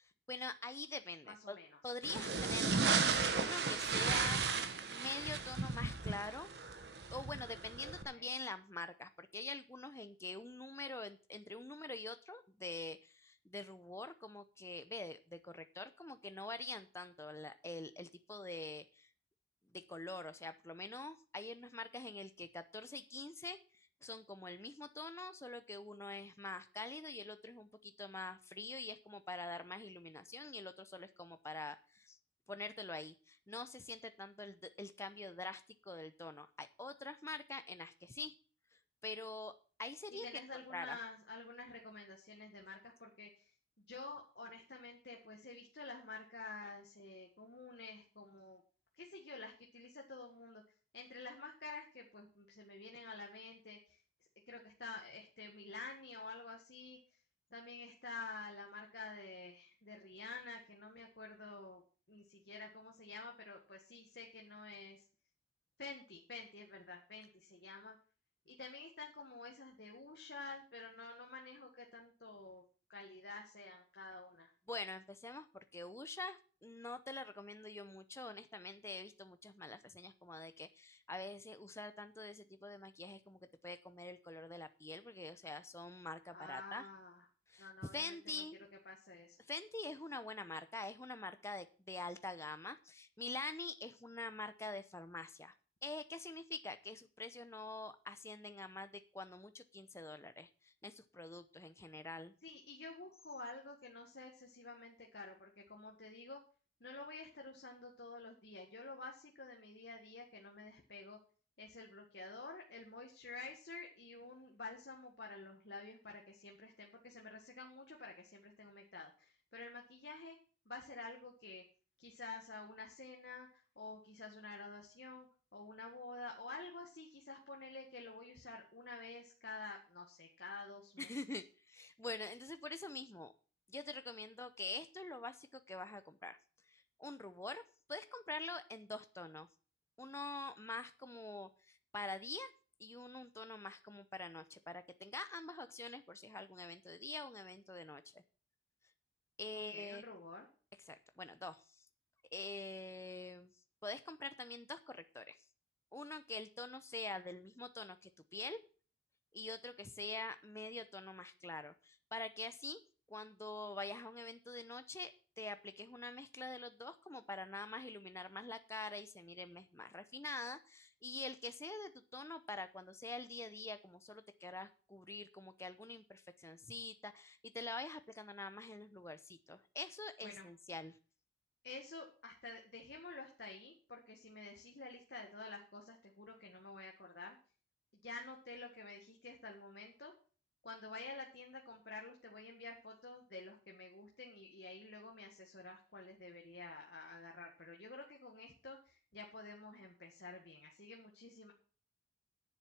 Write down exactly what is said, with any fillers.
Bueno, ahí depende. Más o menos. Podrías tener uno que sea medio tono más claro. O bueno, dependiendo también las marcas. Porque hay algunos en que un número, entre un número y otro de, de rubor, como que, ve, de, de corrector, como que no varían tanto la, el, el tipo de, de color. O sea, por lo menos hay unas marcas en el que catorce y quince son como el mismo tono, solo que uno es más cálido y el otro es un poquito más frío y es como para dar más iluminación y el otro solo es como para ponértelo ahí. No se siente tanto el, el cambio drástico del tono. Hay otras marcas en las que sí, pero ahí sería... ¿Y tenés algunas, algunas recomendaciones de marcas? Porque yo honestamente pues he visto las marcas eh, comunes como, qué sé yo, las que utiliza todo el mundo. Entre las más caras que pues se me vienen a la mente, creo que está este Milani o algo así. También está la marca de, de Rihanna, que no me acuerdo ni siquiera cómo se llama, pero pues sí sé que no es Fenty, Fenty es verdad, Fenty se llama. Y también están como esas de Ushal, pero no, no manejo qué tanto calidad sean cada una. Bueno, empecemos porque Ushal no te la recomiendo yo mucho. Honestamente he visto muchas malas reseñas como de que a veces usar tanto de ese tipo de maquillaje como que te puede comer el color de la piel, porque o sea, son marca barata. Ah. No, no, Fenty, no quiero que pase eso. Fenty es una buena marca, es una marca de, de alta gama. Milani es una marca de farmacia. Eh, ¿Qué significa? Que sus precios no ascienden a más de cuando mucho quince dólares en sus productos en general. Sí, y yo busco algo que no sea excesivamente caro, porque como te digo, no lo voy a estar usando todos los días. Yo lo básico de mi día a día que no me despego es el bloqueador, el moisturizer y un bálsamo para los labios para que siempre estén, porque se me resecan mucho, para que siempre estén humectados. Pero el maquillaje va a ser algo que quizás a una cena o quizás una graduación o una boda o algo así, quizás ponele que lo voy a usar una vez cada, no sé, cada dos meses. Bueno, entonces por eso mismo yo te recomiendo que esto es lo básico que vas a comprar. Un rubor, puedes comprarlo en dos tonos. Uno más como para día y uno un tono más como para noche, para que tenga ambas opciones por si es algún evento de día o un evento de noche. Eh, ¿Un rubor? Exacto, bueno, dos. Eh, podés comprar también dos correctores. Uno que el tono sea del mismo tono que tu piel y otro que sea medio tono más claro, para que así cuando vayas a un evento de noche te apliques una mezcla de los dos como para nada más iluminar más la cara y se mire más refinada, y el que sea de tu tono para cuando sea el día a día, como solo te querrás cubrir como que alguna imperfeccioncita y te la vayas aplicando nada más en los lugarcitos. Eso es bueno, esencial. Eso, hasta dejémoslo hasta ahí, porque si me decís la lista de todas las cosas, te juro que no me voy a acordar. Ya noté lo que me dijiste hasta el momento. Cuando vaya a la tienda a comprarlos, te voy a enviar fotos de los que me gusten y, y ahí luego me asesoras cuáles debería a, agarrar. Pero yo creo que con esto ya podemos empezar bien. Así que muchísimas...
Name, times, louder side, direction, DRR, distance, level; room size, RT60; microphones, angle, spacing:
voice 1, 0.3-1.6 1.8-4.4 4.9-6.5 7.1-19.1 19.7-32.2 32.5-38.3 39.0-39.5 39.8-40.3 40.7-41.0 74.7-86.9 87.5-88.7 89.4-95.5 95.8-102.3 131.0-133.3 133.7-136.4 136.7-137.6 137.9-139.5 140.0-142.5 142.8-148.2 149.4-150.0 150.9-151.8 152.3-153.5 153.8-155.4 155.9-158.6 159.3-162.8 163.1-165.1 165.4-181.0, left 3 dB, 15° left, 11 dB, 0.7 m, -46 dB
voice 2, 1.3-1.9 8.0-8.3 40.2-43.4 43.9-48.6 49.0-50.6 50.9-54.0 54.5-57.0 57.5-61.8 62.1-65.1 65.8-68.0 68.5-72.6 72.9-74.5 86.3-87.3 87.6-88.4 88.9-89.4 102.4-106.4 106.8-111.2 111.6-120.4 120.7-121.6 122.0-131.1 149.7-150.5 180.2-180.5 181.6-187.4 188.0-190.1 190.6-201.5, left 3 dB, 70° left, 1 dB, 1.7 m, -50 dB
sound 1, 2.0-8.0, right 5 dB, 70° right, 1.3 m, -35 dB
10.5 x 7.4 x 6.0 m, 0.39 s
head